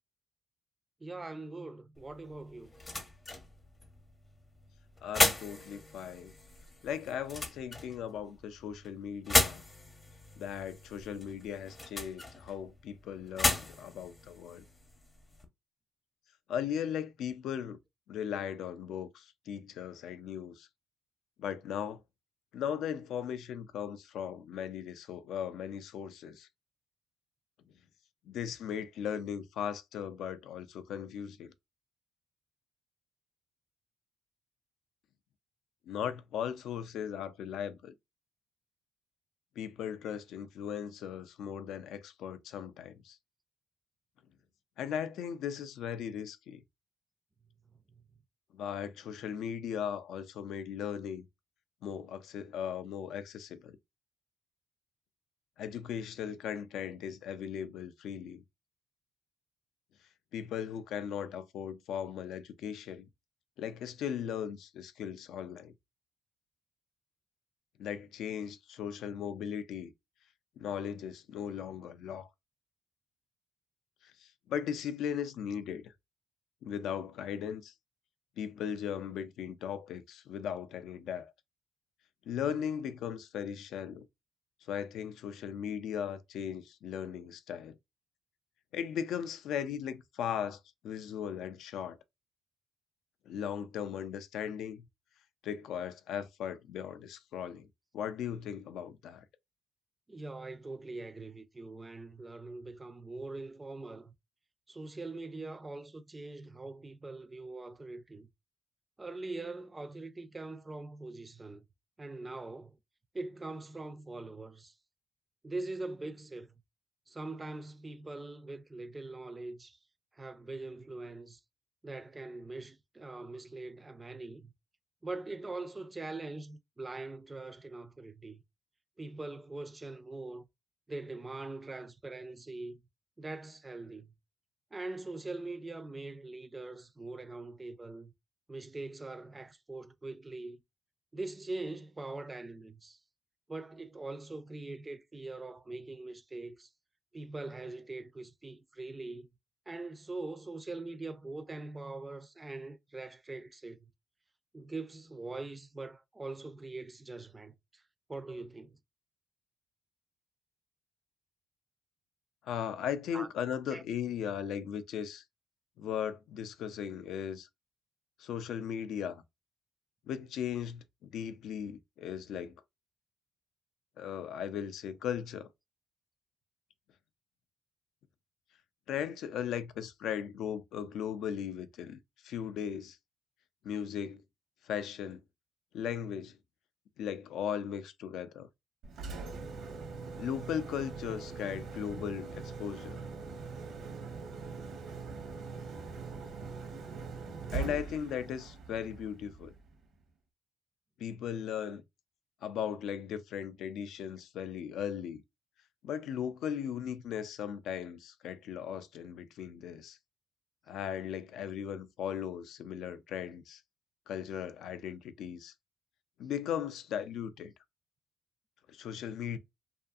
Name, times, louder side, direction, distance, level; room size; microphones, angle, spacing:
voice 1, 1.0-2.7 100.1-104.1 104.7-108.3 109.0-111.6 112.0-112.8 113.1-114.7 115.4-116.5 117.1-119.8 120.2-121.4 121.8-124.5 125.0-128.4 129.0-130.5 130.9-132.8 133.2-134.1 134.7-138.1 138.5-140.6 141.1-143.0 143.5-146.7 147.1-149.3 149.7-153.9 154.5-157.8 158.1-158.8 163.1-163.3 163.7-163.8, right 2 dB, 20° right, 0.3 m, -42 dB
sound 1, 2.0-15.5, left 2 dB, 25° left, 0.6 m, -35 dB
voice 2, 5.0-6.3 6.8-9.6 10.4-14.6 16.5-17.8 18.1-20.7 21.4-22.0 22.5-26.5 28.3-31.5 35.9-37.9 39.6-43.2 44.8-46.6 48.5-51.3 51.8-53.8 55.6-58.4 60.3-63.1 63.6-65.7 67.8-69.9 70.6-72.3 74.0-75.9 76.6-77.7 78.4-81.3 82.3-84.1 84.7-87.8 88.7-92.0 93.3-94.9 95.4-97.7 97.9-99.2 162.4-165.2 165.8-167.5 168.2-169.2 170.1-172.5 174.0-175.5 178.9-182.0 182.2-183.0 183.6-184.2 184.6-185.2 185.7-186.4 187.0-188.5 190.2-193.0 197.5-199.5 201.0-201.8 202.4-205.2 205.8-210.0 210.7-213.6 214.1-215.5 216.2-217.5 218.7-219.4, left 8 dB, 80° left, 0.3 m, -37 dB
Engine, 188.8-199.8, right 4 dB, 75° right, 0.7 m, -42 dB
2.6 x 2.4 x 2.3 m
cardioid pair, 90°, 0 cm